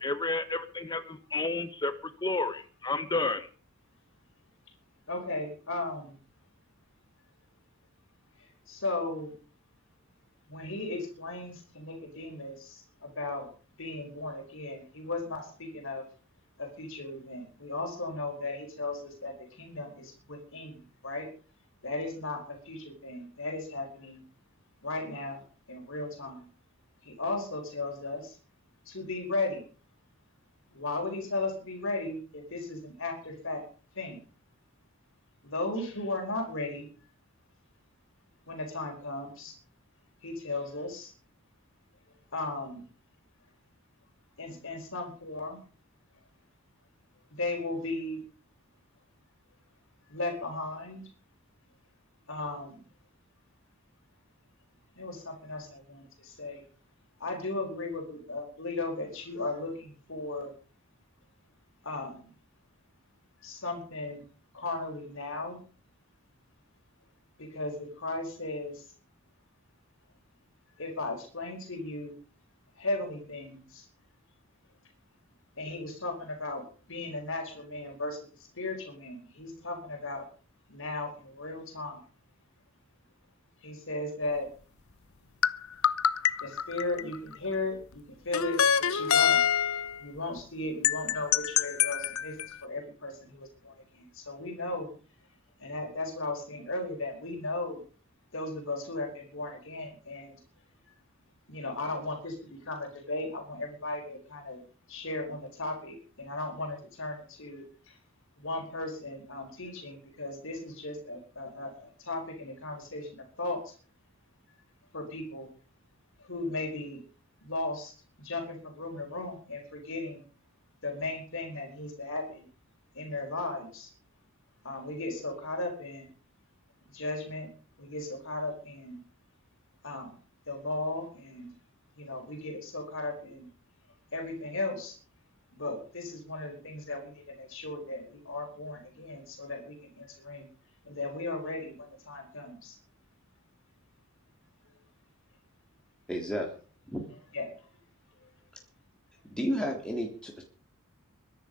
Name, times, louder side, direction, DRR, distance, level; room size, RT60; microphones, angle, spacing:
voice 1, 0.0-3.5, left 3 dB, 20° left, 11 dB, 1.6 m, -31 dB
voice 2, 5.1-6.2 8.3-9.4 10.5-13.5 13.8-16.0 16.6-21.3 21.8-24.2 24.8-25.4 25.7-26.5 27.0-28.4 28.8-29.6 30.7-33.6 33.9-34.2 35.4-36.9 38.5-39.5 40.2-41.1 42.3-42.9 44.4-45.6 47.3-48.2 50.1-51.1 52.3-52.8 55.0-56.6 57.2-60.5 61.8-62.3 63.4-64.2 64.5-65.6 67.4-68.9 70.8-72.1 72.8-73.9 75.6-80.3 80.7-82.0 83.6-84.5 86.4-89.4 90.0-94.9 95.6-97.8 98.3-100.4 101.5-104.6 104.9-108.0 108.4-113.7 114.9-115.5 116.2-117.0 117.4-117.9 118.2-120.2 120.8-122.5 122.9-123.9 124.6-126.1 126.9-127.5 127.8-129.0 129.8-130.2 130.5-131.5 132.0-133.5 134.1-134.9 135.5-140.5 140.8-142.7 147.3-147.7 148.2-148.3, left 2 dB, 65° left, 2 dB, 4.7 m, -36 dB
sound 1, 85.4-87.3 88.3-90.0 90.8-92.6, left 8 dB, 80° left, 0.9 m, -26 dB
voice 3, 146.1-146.5 146.9-147.0 149.3-150.4, equal, 5° left, 0 dB, 3.5 m, -32 dB
23.5 x 11.0 x 5.3 m, 0.40 s
head